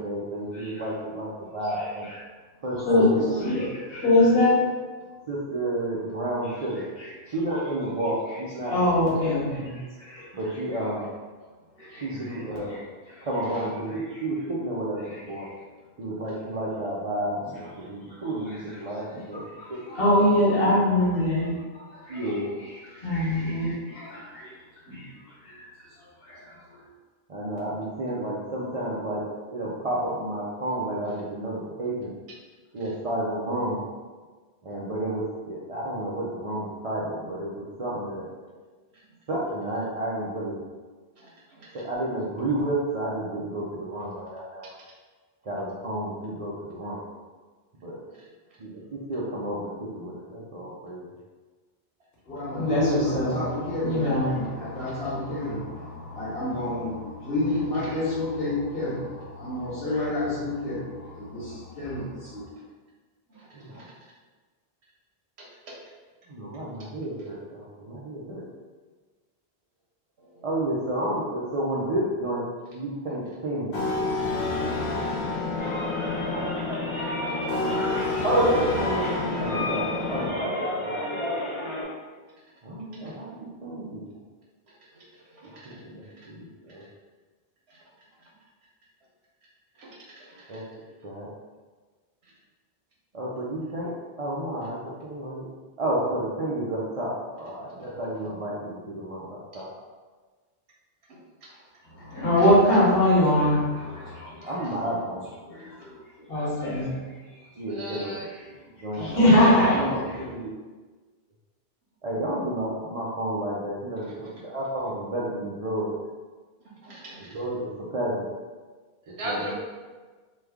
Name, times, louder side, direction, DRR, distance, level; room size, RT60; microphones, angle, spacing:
voice 1, 0.0-2.1 2.6-3.3 5.3-6.9 7.3-9.2 10.3-11.0 12.0-12.8 13.2-15.5 16.0-19.4 19.7-20.2 22.1-22.6 27.3-32.1 32.7-33.8 34.6-38.3 39.3-40.6 41.7-44.7 45.4-47.0 47.8-48.0 48.6-51.0 63.5-63.8 66.3-68.5 70.4-72.4 72.7-73.9 77.3-77.9 78.2-81.5 82.6-84.0 85.4-86.9 90.5-90.6 91.0-91.3 93.1-93.9 94.2-95.5 95.8-99.7 104.4-105.2 107.6-108.2 108.8-110.5 112.0-115.9 117.2-118.3 119.1-119.5, right 1 dB, 50° right, -7 dB, 0.4 m, -31 dB
voice 2, 2.8-4.6 8.7-9.7 10.0-10.2 11.9-12.1 19.1-19.2 19.6-22.3 22.9-24.5 24.9-25.1 25.4-25.7 26.2-26.5 52.3-62.4 102.0-104.5 105.5-105.9 106.3-106.9 109.0-109.8, left 1 dB, 60° left, -7 dB, 1.3 m, -24 dB
sound 1, 73.7-80.3, left 3 dB, 90° left, 0.9 m, -29 dB
sound 2, 75.6-81.8, left 1 dB, 30° left, 1.0 m, -32 dB
voice 3, 77.2-77.8 107.7-108.2 116.8-117.2 119.2-119.5, right 1 dB, 85° right, -5 dB, 1.2 m, -35 dB
3.2 x 2.2 x 3.4 m, 1.4 s
omnidirectional pair, 1.1 m